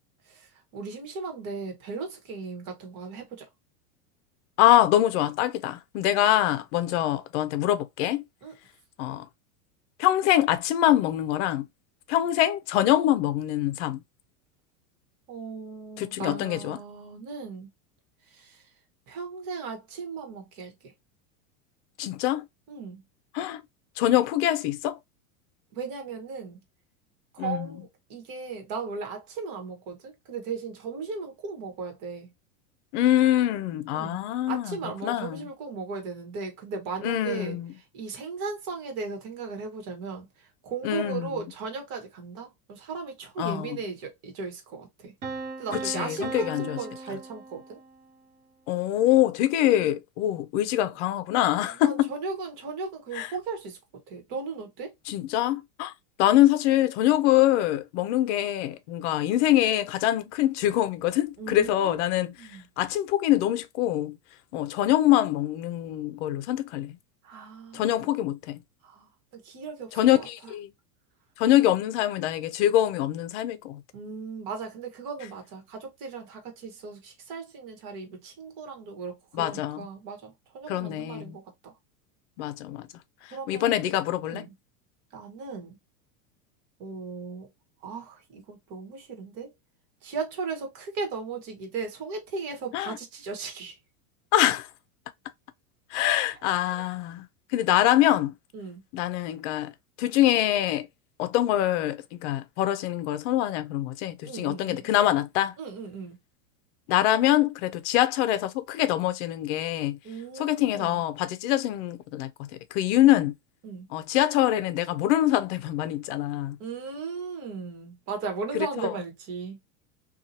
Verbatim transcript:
우리 심심한데 밸런스 게임 같은 거 한번 해보자. 아, 너무 좋아. 딱이다. 그럼 내가 먼저 너한테 물어볼게. 응? 어, 평생 아침만 먹는 거랑 평생 저녁만 먹는 삶. 둘 어, 중에 어떤 게 좋아? 나는 평생 아침만 먹게 할게. 진짜? 응. 저녁 포기할 수 있어? 왜냐면은, 음. 건, 이게, 난 원래 아침은 안 먹거든? 근데 대신 점심은 꼭 먹어야 돼. 음, 응. 아, 아침을 안 먹고 그렇구나. 점심을 꼭 먹어야 되는데, 근데 만약에 음, 이 생산성에 대해서 생각을 해보자면, 공복으로 음, 저녁까지 간다? 그럼 사람이 어, 초예민해져 있을 것 같아. 근데 나 또 그치. 야식 성격이 안 같은 건 잘 좋아지겠다. 참거든? 오, 되게, 오, 의지가 강하구나. 난 저녁은, 저녁은 그냥 포기할 수 있을 것 같아. 너는 어때? 진짜? 나는 사실 저녁을 먹는 게 뭔가 인생의 가장 큰 즐거움이거든? 그래서 나는 음. 아침 포기는 너무 쉽고, 어, 저녁만 먹는 걸로 선택할래. 아, 저녁 포기 못해. 아, 기력이 없을 것 같아. 저녁이, 저녁이 없는 삶은 나에게 즐거움이 없는 삶일 것 같아. 음, 맞아. 근데 그거는 맞아. 가족들이랑 다 같이 있어서 식사할 수 있는 자리, 뭐 친구랑도 그렇고 맞아. 그러니까 맞아. 저녁이 맞는 그렇네. 말인 것 같다. 맞아, 맞아. 이번에 그러면은, 네가 물어볼래? 음, 나는, 어, 아, 이거 너무 싫은데? 지하철에서 크게 넘어지기 대 소개팅에서 바지 찢어지기. 아, 근데 나라면 응, 나는, 그러니까, 둘 중에 어떤 걸, 그러니까, 벌어지는 걸 선호하냐 그런 거지. 둘 응, 중에 응, 어떤 게 응, 그나마 낫다? 응, 응, 응. 나라면 그래도 지하철에서 소- 크게 넘어지는 게 음, 소개팅에서 바지 찢어지는 것보다 나을 것 같아. 그 이유는, 응, 어, 지하철에는 내가 모르는 사람들만 많이 있잖아. 음, 맞아. 모르는 그래서, 사람들만 있지.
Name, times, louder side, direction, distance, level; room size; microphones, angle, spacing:
voice 1, 0.3-3.4 8.4-8.5 15.3-17.7 18.3-18.6 19.1-20.7 22.7-23.0 25.7-26.6 27.3-32.3 33.9-34.2 34.5-37.6 37.9-45.1 45.6-47.8 49.6-49.9 50.8-50.9 51.7-53.8 54.1-54.9 61.4-62.6 67.2-68.0 68.8-70.3 73.9-81.7 83.3-84.0 84.2-84.5 85.1-85.8 86.8-87.5 87.8-89.5 90.0-93.8 96.5-96.8 98.5-98.8 104.2-104.9 105.6-106.2 110.0-111.0 113.6-113.9 116.6-119.6, right 4 dB, 45° right, 1.2 m, -37 dB
voice 2, 4.6-8.2 9.0-9.3 10.0-11.7 12.1-14.0 16.0-16.8 22.0-22.4 23.3-23.6 24.0-25.0 27.4-27.7 32.9-35.5 37.0-37.7 40.8-41.4 43.4-43.8 45.7-46.8 48.7-52.1 53.1-53.3 55.1-55.9 56.2-64.2 64.5-67.0 67.7-68.6 69.9-70.7 71.4-73.8 79.3-79.9 80.7-81.4 82.4-82.9 83.2-84.5 92.7-93.0 94.3-94.7 95.9-97.3 97.5-98.3 98.9-99.7 100.0-100.9 101.2-105.5 106.9-110.0 110.4-113.3 113.9-116.6 118.5-118.9, left 13 dB, 55° left, 0.5 m, -24 dB
Piano, 45.2-48.1, right 4 dB, 25° right, 0.5 m, -37 dB
2.7 x 2.3 x 2.7 m
supercardioid pair, 150°, 42 cm